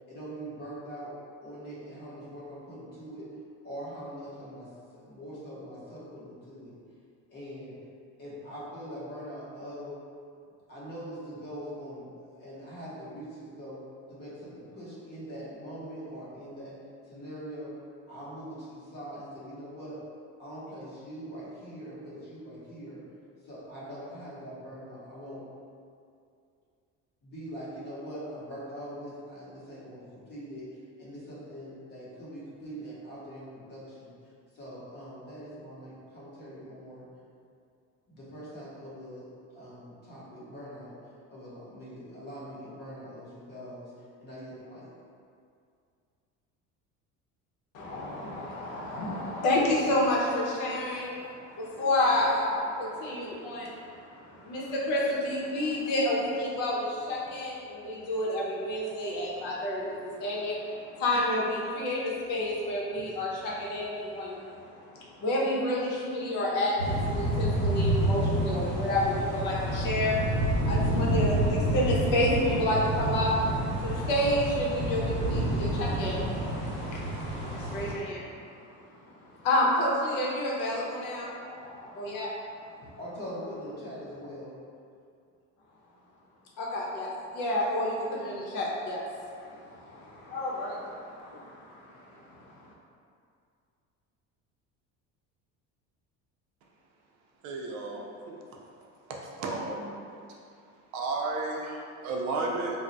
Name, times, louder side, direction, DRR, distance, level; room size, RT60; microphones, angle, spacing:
voice 1, 0.1-1.1 1.4-3.3 3.6-6.8 7.3-7.7 8.2-9.9 10.7-13.8 14.1-16.7 17.0-17.7 18.1-20.0 20.4-23.0 23.4-25.4 27.2-30.7 31.0-37.1 38.1-39.3 39.5-40.9 41.3-43.9 44.2-44.9 83.0-84.5, equal, 30° left, -9 dB, 0.9 m, -42 dB
voice 2, 47.7-73.4 73.8-76.2 76.9-78.3 79.4-82.3 86.6-92.1, left 1 dB, 75° left, -4 dB, 0.7 m, -30 dB
sound 1, 66.8-77.9, right 1 dB, 50° left, 1.1 m, -28 dB
voice 3, 97.4-98.4 99.2-99.9 100.9-102.8, right 3 dB, 65° right, -1 dB, 0.5 m, -33 dB
2.2 x 2.0 x 3.8 m, 2.4 s
cardioid pair, 170°, 31 cm